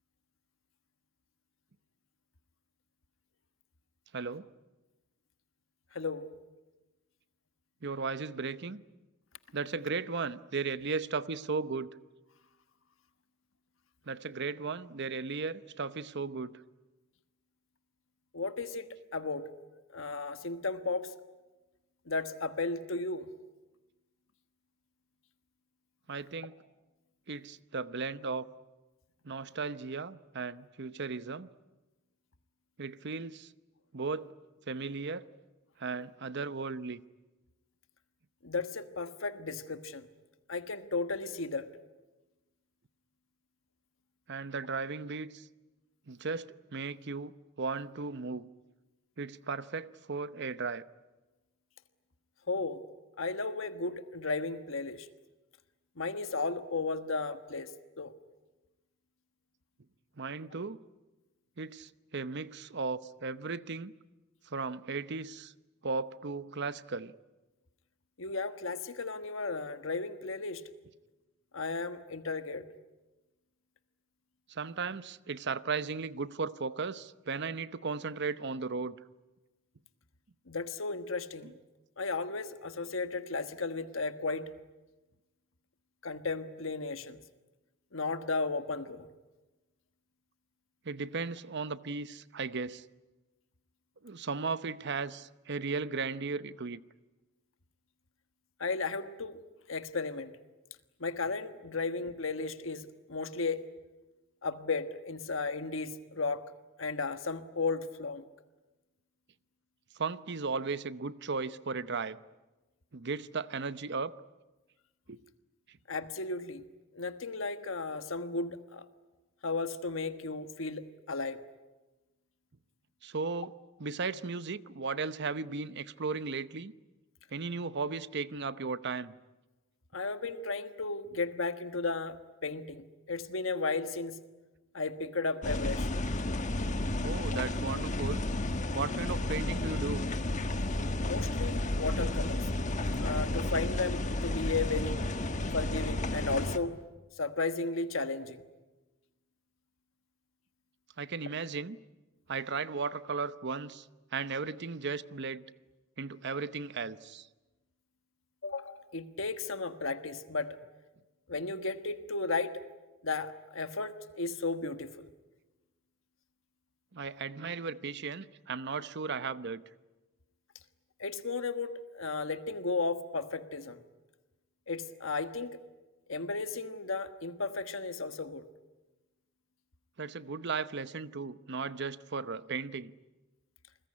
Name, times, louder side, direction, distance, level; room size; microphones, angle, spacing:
voice 1, 4.1-4.4 7.8-8.8 9.5-11.9 14.1-16.5 26.1-26.5 27.3-28.5 29.2-31.5 32.8-33.5 33.9-34.3 34.7-35.2 35.8-37.0 44.3-45.4 46.1-47.3 47.6-48.5 49.2-50.8 60.2-60.8 61.6-63.9 64.5-65.5 65.8-67.1 74.5-79.0 90.9-92.8 94.0-96.8 110.0-112.2 112.9-114.1 115.1-115.2 123.0-123.5 123.8-126.7 127.3-129.1 137.0-138.3 138.7-140.0 145.3-145.4 151.0-151.8 152.3-153.8 154.1-155.4 156.0-157.3 166.9-169.6 180.0-182.9, right 4 dB, 55° right, 0.8 m, -36 dB
voice 2, 5.9-6.3 18.3-18.9 19.1-19.5 19.9-21.1 22.1-23.3 38.4-40.1 40.5-41.7 52.5-52.8 53.2-55.1 56.0-57.7 58.0-58.1 68.2-70.6 71.5-72.7 80.5-81.5 82.0-84.5 86.0-87.2 87.9-89.1 98.6-99.4 99.7-100.3 101.0-103.6 104.4-106.5 106.8-108.2 115.9-116.6 116.9-118.8 119.4-121.4 129.9-132.2 132.4-134.2 134.7-135.9 141.0-142.5 142.9-144.9 145.5-146.8 147.2-148.4 158.4-160.6 161.3-162.6 163.0-165.1 171.0-173.8 174.7-175.6 176.1-178.4, left 3 dB, 70° left, 1.4 m, -34 dB
sound 1, 135.4-146.6, left 1 dB, 35° left, 1.4 m, -32 dB
29.0 x 21.0 x 9.8 m
head